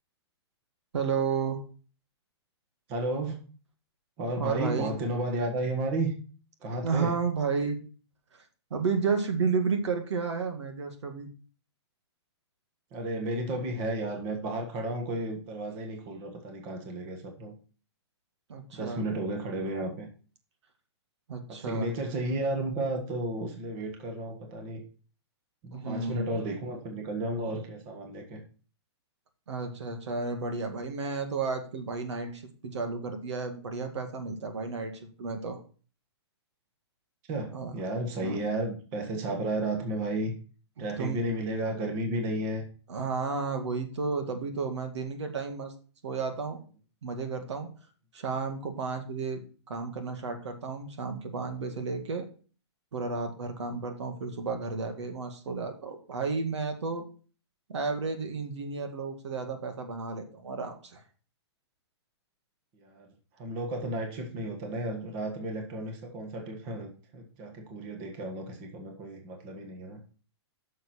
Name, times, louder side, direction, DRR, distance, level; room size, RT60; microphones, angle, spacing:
voice 1, 0.9-1.6 4.4-4.9 6.8-7.8 8.7-11.3 18.5-19.0 21.3-21.9 25.7-26.4 29.5-34.9 35.2-35.6 37.5-37.7 38.2-38.4 41.0-41.3 42.9-45.7 46.0-46.6 47.0-47.7 48.1-49.4 49.7-52.3 52.9-57.0 57.7-61.0, right 4 dB, 90° right, 5 dB, 2.1 m, -32 dB
voice 2, 2.9-3.4 4.2-6.1 6.6-7.2 12.9-17.5 18.7-20.1 21.5-24.8 25.6-28.4 37.2-40.3 40.8-42.6 62.7-63.1 63.3-70.0, right 1 dB, 25° right, 3 dB, 1.5 m, -33 dB
9.7 x 6.4 x 4.4 m, 0.39 s
hypercardioid pair, 170°, 14 cm